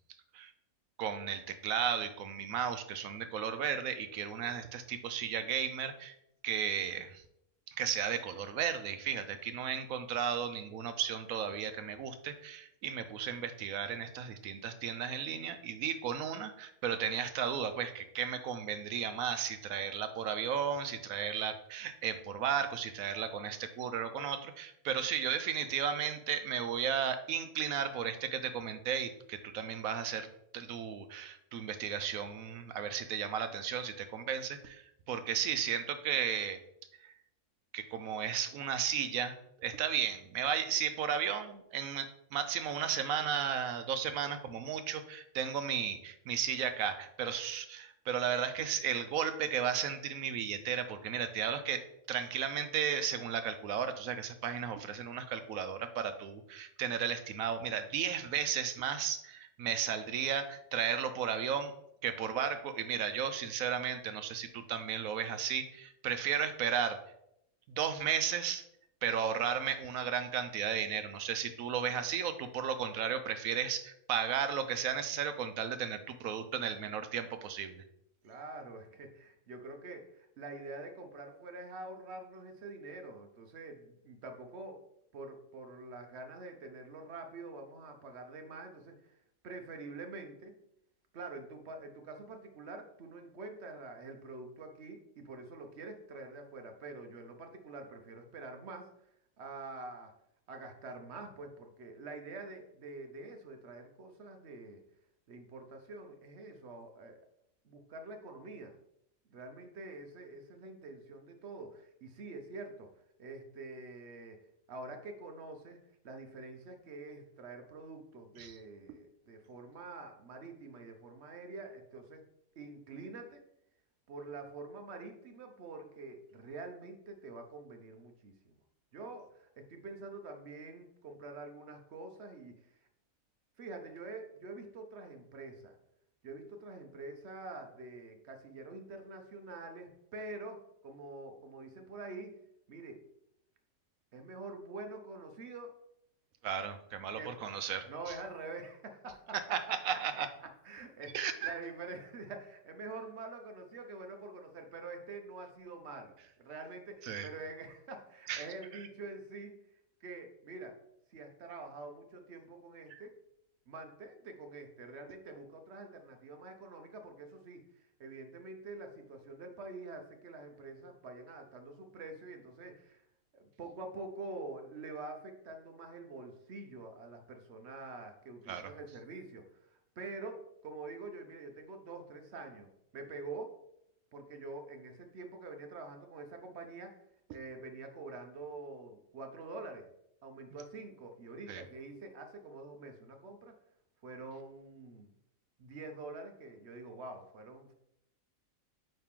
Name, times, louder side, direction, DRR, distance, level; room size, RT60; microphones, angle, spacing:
voice 1, 1.0-6.2 6.4-7.2 7.7-30.3 30.5-36.6 37.0-37.1 37.7-51.8 52.1-61.7 62.0-67.0 67.7-68.6 69.0-77.8 118.4-118.5 146.4-147.9 149.5-149.6 149.8-150.3 151.1-151.6 157.0-157.3 158.3-158.5 158.7-158.8 162.9-163.0 178.5-178.6 191.5-191.6, right 8 dB, 85° right, 10 dB, 1.1 m, -34 dB
voice 2, 78.2-84.8 85.1-89.2 89.4-90.5 91.1-98.9 99.4-100.1 100.5-104.8 105.3-107.2 107.6-108.8 109.3-112.9 113.2-114.4 114.7-115.8 116.0-122.2 122.6-123.4 124.1-128.6 128.9-132.7 133.6-135.8 136.2-142.4 142.7-143.0 144.1-145.7 147.1-147.4 147.8-159.5 160.0-160.8 161.1-163.2 163.7-173.0 173.3-183.6 184.1-187.0 187.3-189.9 190.2-193.6 194.0-195.1 195.6-197.7, right 3 dB, 55° right, 5 dB, 1.0 m, -46 dB
8.9 x 3.3 x 3.6 m, 0.77 s
omnidirectional pair, 1.4 m